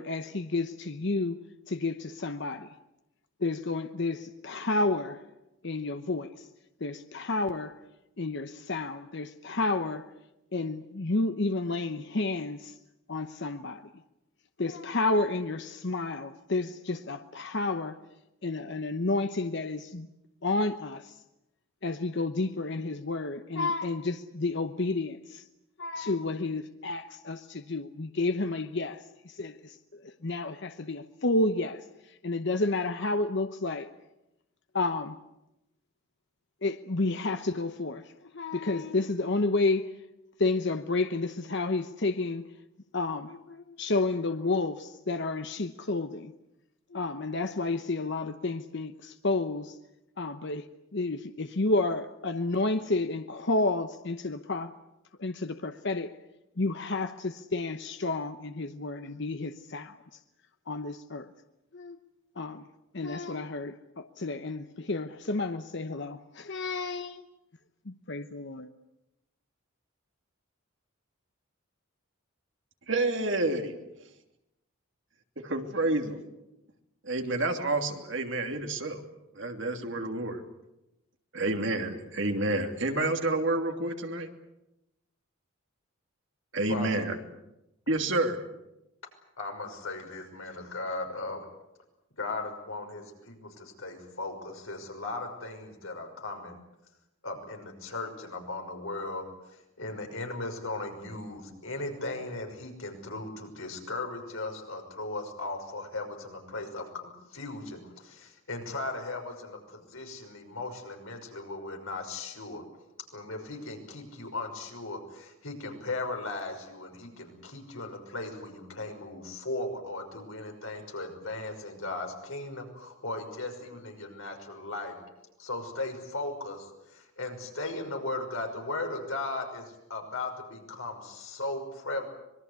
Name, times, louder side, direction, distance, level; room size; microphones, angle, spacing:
voice 1, 0.0-1.4 1.7-2.7 3.4-5.2 5.6-6.5 6.8-7.7 8.2-10.0 10.5-12.8 13.1-13.8 14.6-18.0 18.4-20.1 20.4-21.2 21.8-25.4 25.8-33.9 34.7-35.2 36.6-39.9 40.4-42.5 42.9-46.3 46.9-49.8 50.2-50.7 50.9-54.7 55.2-56.1 56.6-60.2 60.7-61.3 61.7-62.0 62.4-62.7 62.9-67.3 67.9-68.7, left 2 dB, 55° left, 0.9 m, -31 dB
voice 2, 72.9-74.0 75.4-76.2 77.0-79.0 79.3-80.4 81.3-84.3 86.5-87.2 87.9-88.4, right 2 dB, 60° right, 2.9 m, -29 dB
voice 3, 89.4-91.5 92.2-96.6 97.2-112.6 113.1-124.9 125.4-132.1, left 2 dB, 75° left, 6.0 m, -37 dB
25.5 x 22.0 x 8.3 m
head